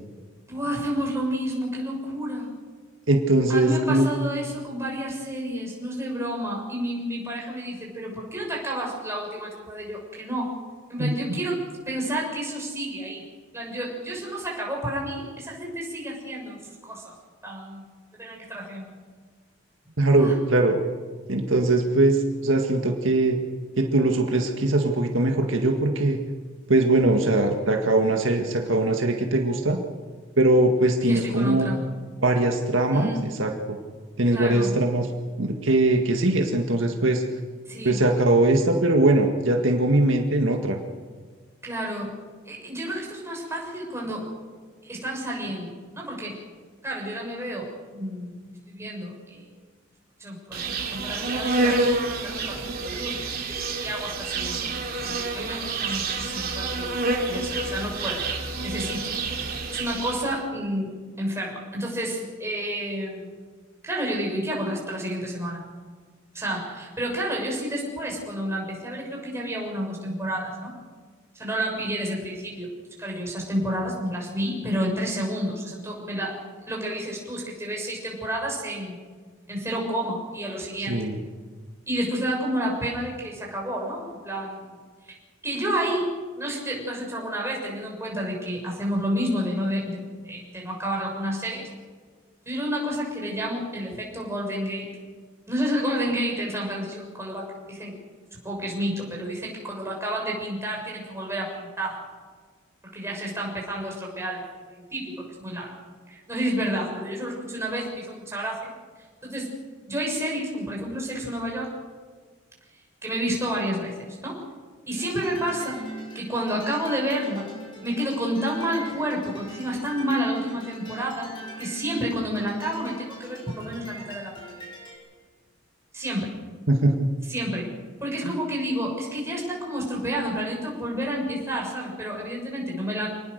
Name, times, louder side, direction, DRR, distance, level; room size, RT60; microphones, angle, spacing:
voice 1, 0.5-2.5 3.5-10.5 10.9-11.6 11.9-13.2 13.5-17.1 17.4-17.8 18.2-19.0 20.1-20.3 31.0-31.8 32.9-33.3 34.3-34.8 37.7-38.0 41.6-42.1 42.5-44.3 44.8-46.4 46.8-49.4 50.2-51.8 52.2-56.9 57.3-58.2 58.6-59.1 59.7-60.9 61.2-63.3 63.8-65.6 66.3-70.7 71.4-72.7 73.0-76.4 76.7-79.0 79.5-81.0 81.9-84.8 85.0-85.1 85.4-91.7 92.5-94.9 95.5-97.9 98.4-102.1 102.8-104.4 104.7-105.7 106.1-108.7 109.2-109.5 109.8-111.7 113.0-114.4 114.9-115.8 116.1-117.5 117.8-121.3 121.6-124.6 125.9-126.3 127.3-127.7 128.0-133.1, equal, 15° right, -2 dB, 6.9 m, -30 dB
voice 2, 3.1-4.1 11.0-11.4 20.0-20.8 21.3-23.4 23.8-26.2 26.7-29.8 30.4-31.7 32.2-33.8 34.2-35.1 35.4-37.2 37.8-40.8 80.9-81.2 126.7-127.1 128.2-128.3, right 2 dB, 70° right, 3 dB, 1.9 m, -21 dB
Insect, 50.5-60.4, right 3 dB, 45° right, 3.4 m, -28 dB
sound 1, 114.9-124.9, right 2 dB, 25° left, 7.8 m, -41 dB
27.5 x 19.5 x 6.7 m, 1.5 s
head